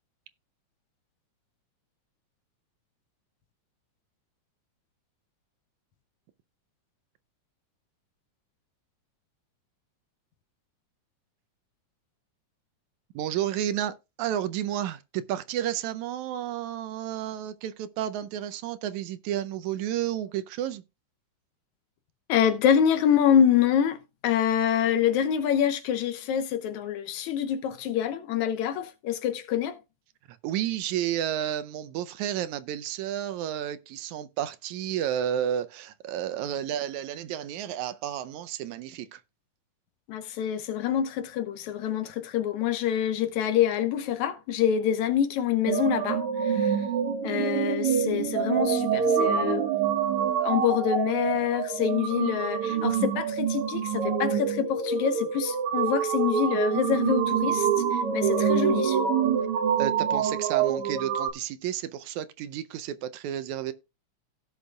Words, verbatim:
Bonjour Irina. Alors dis-moi, t'es parti récemment euh, quelque part d'intéressant? T'as visité un nouveau lieu ou quelque chose? Heu, dernièrement, non. Heu, le dernier voyage que j'ai fait, c'était dans le sud du Portugal, en Algarve. Est-ce que tu connais? Oui, j'ai euh, mon beau-frère et ma belle-sœur euh, qui sont partis euh, euh, la- la- l'année dernière et apparemment c'est magnifique. Ah, c'est c'est vraiment très, très beau, c'est vraiment très, très beau. Moi, j'ai j'étais allée à Albufeira, j'ai des amis qui ont une maison là-bas. Heu, c'est c'est vraiment super, c'est, heu, en bord de mer, c'est une ville, heu alors c'est pas très typique, ça fait pas très, très portugais, c'est plus on voit que c'est une ville, heu, réservée aux touristes, mais c'est très joli. Euh, t'as pensé que ça a manqué d'authenticité, c'est pour ça que tu dis que c'est pas très réservé.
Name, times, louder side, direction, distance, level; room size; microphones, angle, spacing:
voice 1, 13.1-20.8 30.4-39.2 59.8-63.7, right 11 dB, 80° right, 1.9 m, -31 dB
voice 2, 22.3-29.8 40.1-46.8 47.2-49.6 50.4-57.7 58.1-59.0, left 9 dB, 80° left, 2.3 m, -26 dB
sound 1, 45.7-61.3, right 7 dB, 65° right, 1.5 m, -26 dB
16.5 x 6.5 x 2.3 m
omnidirectional pair, 3.5 m